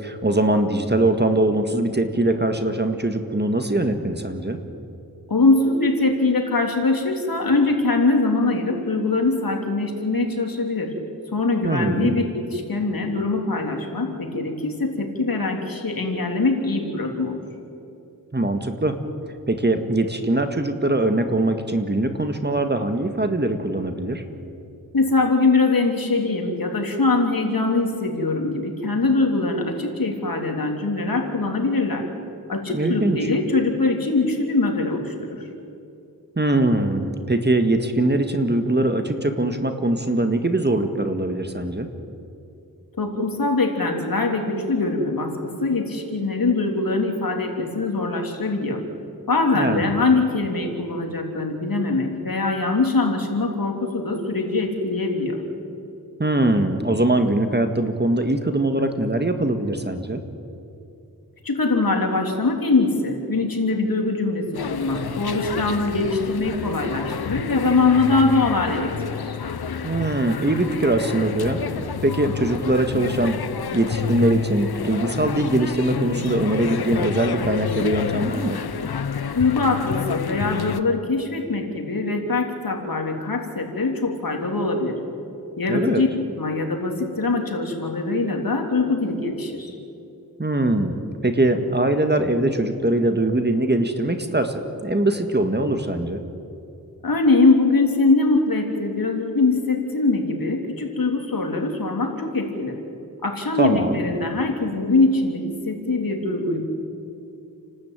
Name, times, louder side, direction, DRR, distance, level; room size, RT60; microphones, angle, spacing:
voice 1, 0.0-4.6 11.6-12.2 18.3-19.0 19.5-24.2 32.7-33.2 36.4-41.9 49.5-49.9 56.2-60.2 69.8-73.3 73.7-78.6 85.7-86.0 90.4-96.2 103.6-104.0, right 2 dB, 25° right, 7 dB, 1.8 m, -22 dB
voice 2, 5.3-10.9 11.3-17.4 24.9-32.1 32.5-35.4 43.0-48.8 49.3-55.4 61.4-69.4 79.3-85.0 85.6-86.1 86.4-89.7 97.0-102.8 103.2-106.6, left 3 dB, 65° left, 2 dB, 3.5 m, -22 dB
sound 1, 64.5-80.8, left 7 dB, 80° left, 0.9 m, -29 dB
30.0 x 12.5 x 9.1 m, 2.6 s
wide cardioid pair, 65°, 38 cm